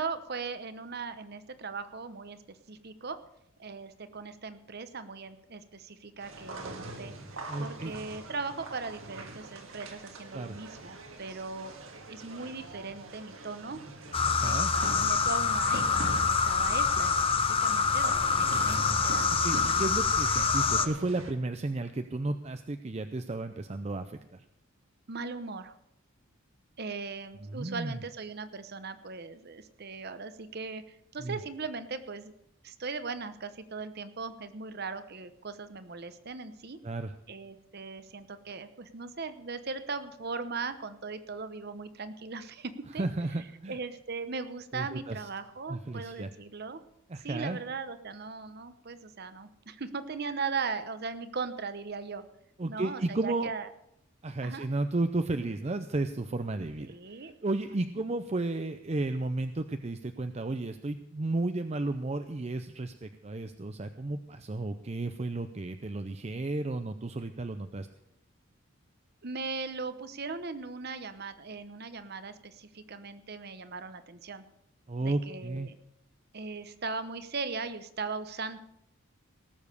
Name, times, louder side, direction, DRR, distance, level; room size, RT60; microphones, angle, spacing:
voice 1, 0.0-3.2 3.6-7.1 7.6-11.7 12.1-13.8 14.4-19.3 25.1-25.7 26.8-32.3 32.6-36.8 37.3-43.1 43.7-46.8 47.2-52.2 52.7-53.7 54.4-54.6 56.8-57.3 69.2-74.4 75.0-75.8 76.3-78.6, right 4 dB, 50° right, 11 dB, 0.9 m, -39 dB
sound 1, 6.2-21.3, right 2 dB, 70° right, 1.8 m, -43 dB
voice 2, 7.5-7.9 10.3-10.6 14.2-14.7 19.3-24.4 27.5-28.0 31.2-31.4 36.8-37.1 42.9-43.8 44.7-45.3 45.7-46.3 47.1-47.6 52.6-53.5 54.2-56.9 57.2-67.9 74.9-75.7, right 2 dB, 30° right, 9 dB, 0.5 m, -33 dB
sound 2, 14.1-20.9, left 5 dB, 25° left, 0.8 m, -26 dB
18.0 x 7.2 x 6.8 m, 0.78 s
head